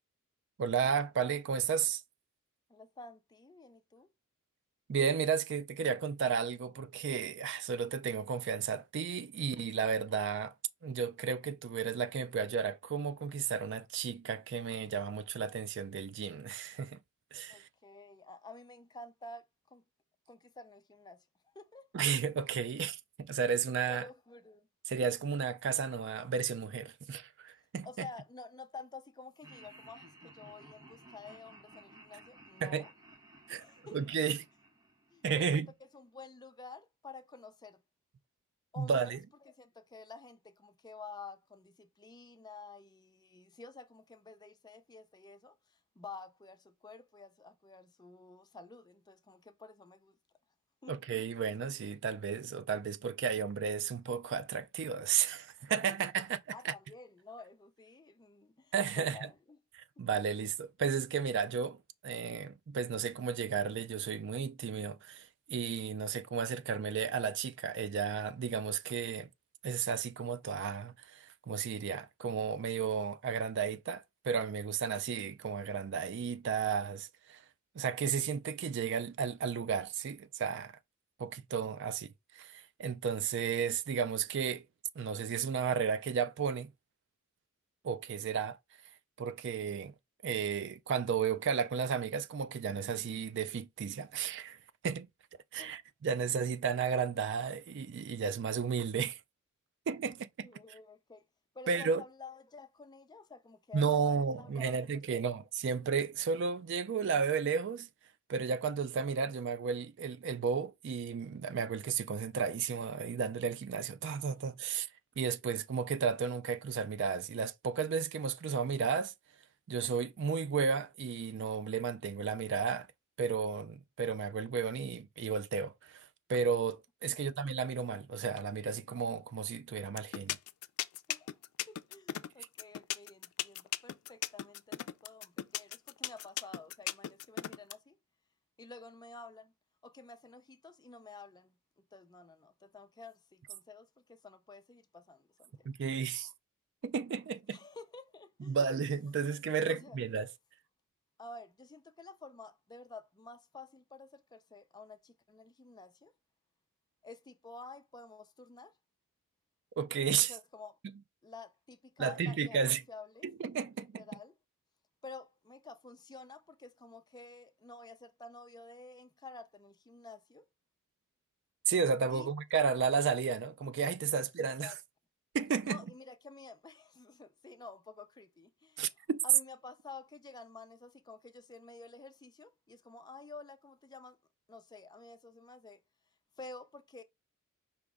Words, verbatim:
Hola, Vale, ¿cómo estás? Hola Santi, bien, ¿y tú? Bien, mira, es que te quería contar algo porque ah, solo te tengo confianza a ti y la verdad, yo creo que tú eres la que me puede ayudar a cómo conquistar a una chica que me llama mucho la atención del gym. Ok, a, a mí me encanta con- conquistar en el gimnasio, Ok, o sea, eres te lo una, juro. serías como una Casanova versión mujer. O sea, no, no tanto así como que yo diga como, "Ay, es que yo voy en busca de hombres en el gimnasio", no, Ok, pero siento que es un buen lugar para conocer hombres vale. porque siento que la gente como que va con disciplina y sí, o sea, como que en vez de irse de fiesta y eso, va a cuidar su cuerpo y a, su- a cuidar su salud, entonces como que por eso me gusta. Ok, bueno, sí, tal vez, o tal vez porque hay hombres un poco atractivos. Ah, también, no, eso sí, mm, total. Vale, listo. Pues es que mira, yo eh, pues no sé cómo llegarle, yo soy muy tímido y no sé cómo acercármele a la chica. Ella, digamos que es así como toda, ¿cómo se diría? Como medio agrandadita, pero a mí me gustan así, como agrandaditas. O sea, que se siente que llega al, al, al lugar, ¿sí? O sea, un poquito así. Entonces, digamos que no sé si es una barrera que ella pone o qué será, porque eh, cuando veo que habla con las amigas, como que ya no es así de ficticia, ya no es así tan agrandada y, y ya es más humilde. Ok, ok. Pero tú has Pero hablado ya con ella, o sea, como que has no, entablado imagínate que conversación. no, siempre solo llego, la veo de lejos, pero ya cuando está a mirar, yo me hago el, el, el bobo y me hago el que estoy concentradísimo ahí dándole al gimnasio. Ta, ta, ta. Y después como que trato nunca de cruzar miradas. Y las pocas veces que hemos cruzado miradas, yo soy muy hueva y no le mantengo la mirada, pero, pero me hago el huevón y, y volteo. Pero es que yo también la miro mal, o sea, la miro así como, como si tuviera mal genio. Ok, ok, entiendo perfectamente el tipo de hombre que eres porque me ha pasado, o sea, hay manes que me miran así y luego no me hablan, o que me hacen ojitos y no me hablan. Entonces, no, no, no, te tengo que dar sí consejos porque esto no puede seguir pasando, Santiago. Ok. Vale, entonces, ¿qué me O sea, recomiendas? a ver, yo siento que la forma de verdad más fácil para acercarse a una chica en el gimnasio es tipo, ay, podemos turnar. Ok, O sea, es como la la típica, la, la típica, sí. confiable, literal. Pero, meca, funciona porque es como que no voy a ser tan obvio de encararte en el gimnasio. Sí, o sea, tampoco Y, me cararla a la salida, ¿no? Como que, ay, te estaba esperando. exacto. No, y mira que a mí, sí, no, un poco creepy. A mí me ha pasado que llegan manes así como que yo estoy en medio del ejercicio y es como, ay, hola, ¿cómo te llamas? No sé, a mí eso se me hace feo porque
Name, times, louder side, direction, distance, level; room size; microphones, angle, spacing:
voice 1, 0.6-2.0 4.9-10.5 10.8-17.0 17.3-17.7 21.9-24.1 24.9-28.1 32.6-32.8 33.5-33.6 33.9-34.5 35.2-35.7 38.8-39.2 50.9-56.4 56.6-56.7 58.7-59.2 59.7-61.8 62.0-69.3 69.6-77.4 77.8-80.7 81.2-84.6 85.0-86.7 87.8-88.6 89.2-89.9 90.2-94.6 94.8-95.1 95.5-99.2 99.9-100.5 101.7-102.0 103.7-107.9 108.3-114.9 115.2-119.1 119.7-122.9 123.2-126.0 126.3-130.4 132.4-132.5 145.7-146.3 146.8-147.6 148.4-150.3 159.8-160.3 162.0-162.8 163.2-164.0 171.7-174.7 175.3-175.8 178.8-179.2, right 6 dB, 55° right, 0.4 m, -33 dB
voice 2, 2.7-4.1 17.5-19.4 19.7-19.8 20.3-21.2 21.5-22.1 23.9-24.7 27.8-32.9 33.5-34.0 35.1-35.6 35.9-37.8 38.7-45.6 46.0-50.1 50.8-50.9 55.9-56.0 56.5-59.6 95.6-95.8 100.1-100.2 100.4-101.2 101.5-104.9 127.1-127.5 131.1-131.4 131.7-138.0 138.6-139.5 139.8-141.5 141.9-145.7 146.2-146.3 147.5-148.6 149.7-150.0 151.2-156.1 157.0-158.7 160.2-160.8 161.2-163.3 163.8-164.3 165.0-170.4 172.1-172.3 174.6-174.8 175.6-178.9 179.2-184.2 184.5-185.8 186.4-187.0, left 3 dB, 20° left, 0.4 m, -51 dB
Laughter, 29.4-35.6, right 1 dB, 20° right, 0.7 m, -57 dB
sound 1, 130.0-137.7, left 12 dB, 85° left, 0.3 m, -36 dB
5.1 x 2.9 x 3.5 m
head